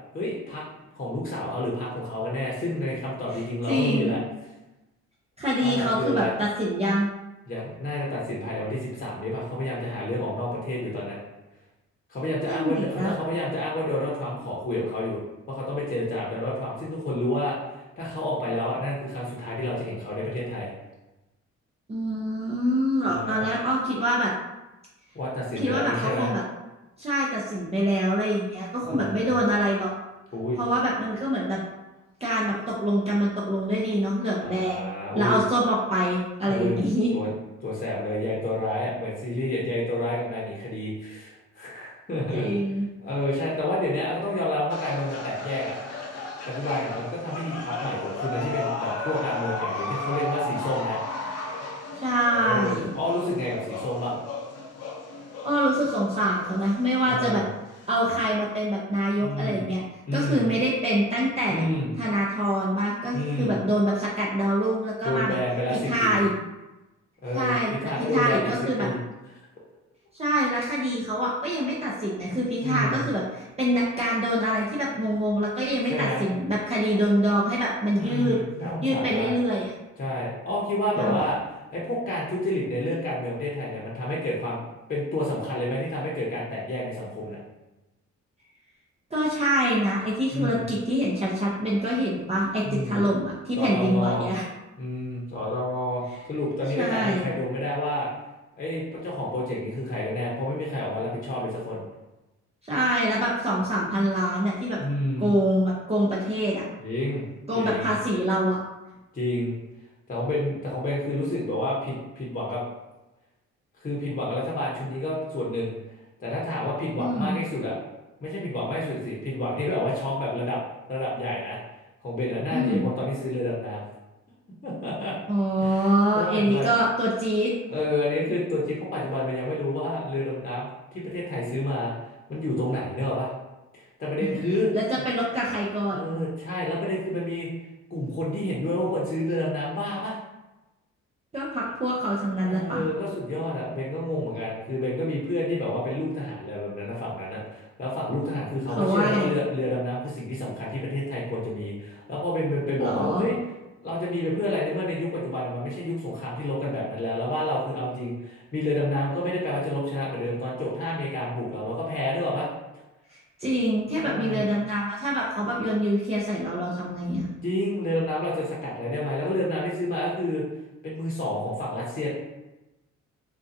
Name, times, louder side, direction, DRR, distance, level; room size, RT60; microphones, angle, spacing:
voice 1, 0.1-0.6 1.0-4.2 5.6-6.3 7.5-11.2 12.1-15.2 15.5-17.6 18.0-20.7 23.1-23.4 25.1-26.3 28.8-29.4 30.3-30.6 34.4-35.4 36.5-36.9 37.1-37.3 37.6-42.5 43.0-45.7 46.5-51.0 52.3-54.2 57.0-57.5 59.2-59.6 60.1-60.5 61.5-61.9 63.1-63.6 65.0-66.2 67.2-68.5 68.8-69.0 72.6-73.0 75.9-76.2 77.9-79.3 80.0-81.4 81.7-84.6 84.9-87.4 90.3-90.7 92.6-93.0 93.6-94.3 94.8-96.0 96.3-98.1 98.6-101.8 104.8-105.3 106.8-107.3 107.5-107.9 109.1-109.5 110.1-112.6 113.8-115.8 116.2-117.8 118.2-120.6 120.9-121.6 122.0-123.8 124.6-125.1 125.6-126.7 127.7-131.9 132.3-133.3 133.7-134.7 135.9-137.5 137.9-140.2 142.4-153.4 153.8-162.5 164.0-164.5 167.4-170.4 170.8-172.1, left 1 dB, 30° left, -4 dB, 0.9 m, -29 dB
voice 2, 3.7-4.2 5.4-7.1 12.4-13.1 21.9-24.3 25.6-26.4 27.0-29.9 30.6-31.6 32.2-37.1 42.3-42.9 52.0-52.9 55.4-57.4 57.9-59.8 60.1-61.6 62.0-65.4 65.7-66.3 67.3-68.9 70.2-78.4 78.8-79.7 81.0-81.2 89.1-94.5 96.7-97.3 102.7-104.8 105.2-106.6 107.5-108.6 117.0-117.4 122.5-122.9 125.3-127.5 134.7-136.1 141.3-142.8 148.8-149.3 152.8-153.3 163.1-167.3, equal, 20° right, -5 dB, 0.6 m, -25 dB
sound 1, 44.7-57.2 57.7-57.9 58.5-58.6, left 3 dB, 55° left, 0.6 m, -34 dB
3.7 x 2.4 x 2.7 m, 1.0 s
cardioid pair, 90°, 30 cm